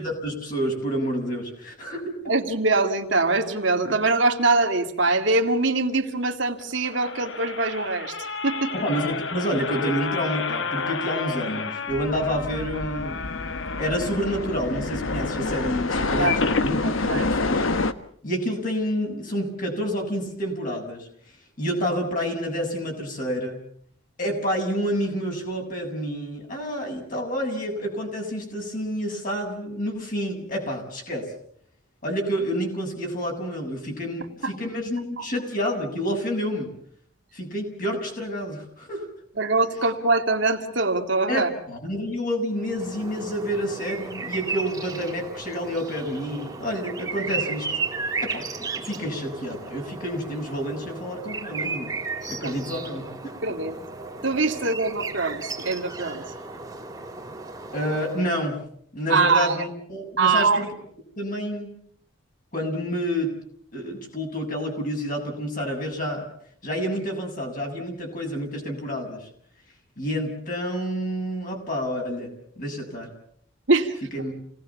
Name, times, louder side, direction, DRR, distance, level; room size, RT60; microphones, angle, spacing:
voice 1, 0.0-2.2 8.7-13.5 13.8-17.6 18.2-23.6 24.2-31.3 32.0-36.7 37.3-39.1 41.3-47.7 48.2-51.9 52.3-53.4 57.7-58.6 58.9-60.7 61.2-61.7 62.5-63.3 63.7-66.3 66.6-69.3 70.0-73.1 74.1-74.3, equal, 45° left, 1 dB, 7.2 m, -29 dB
voice 2, 2.3-8.7 16.2-17.3 34.4-34.5 35.2-35.3 39.4-41.5 52.4-52.5 53.4-53.8 54.2-56.2 59.1-59.6 60.2-60.6 73.7-73.9, right 3 dB, 65° right, 4 dB, 2.3 m, -23 dB
sound 1, 6.6-16.7 17.2-17.3 17.6-17.7, left 4 dB, 65° left, 1.3 m, -32 dB
sound 2, 11.9-17.9, left 3 dB, 90° left, 1.3 m, -28 dB
sound 3, 42.5-58.5, right 4 dB, 15° right, 3.1 m, -34 dB
28.5 x 19.0 x 7.2 m, 0.65 s
head